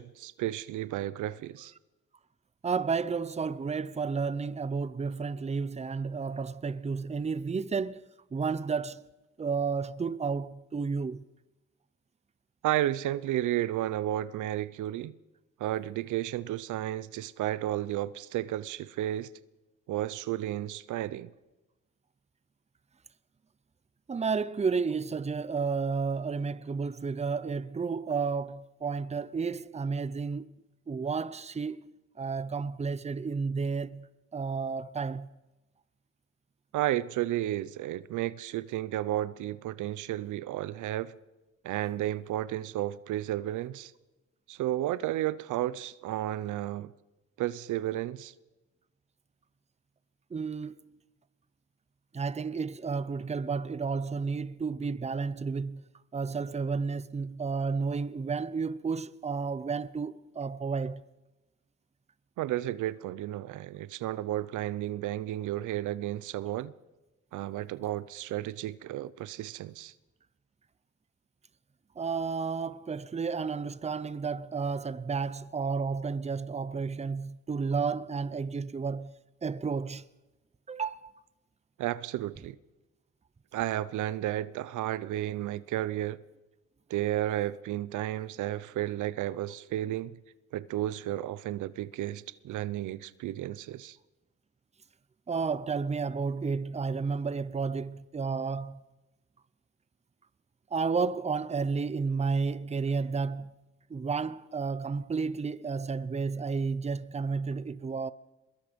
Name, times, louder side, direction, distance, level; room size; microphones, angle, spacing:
voice 1, 0.0-1.7 12.6-15.1 15.6-19.3 19.9-21.3 36.7-41.1 41.6-43.9 44.5-46.9 47.4-48.3 62.4-66.7 67.3-69.9 81.8-82.6 83.5-86.2 86.9-90.2 90.5-94.0, right 14 dB, 90° right, 0.7 m, -32 dB
voice 2, 2.6-9.1 9.4-11.2 24.1-34.1 34.3-35.3 50.3-51.0 52.1-55.8 56.1-61.0 72.0-79.2 79.4-80.0 80.7-81.1 95.3-98.8 100.7-103.5 103.9-108.1, right 5 dB, 20° right, 0.7 m, -32 dB
24.0 x 21.5 x 5.3 m
cardioid pair, 95°, 29 cm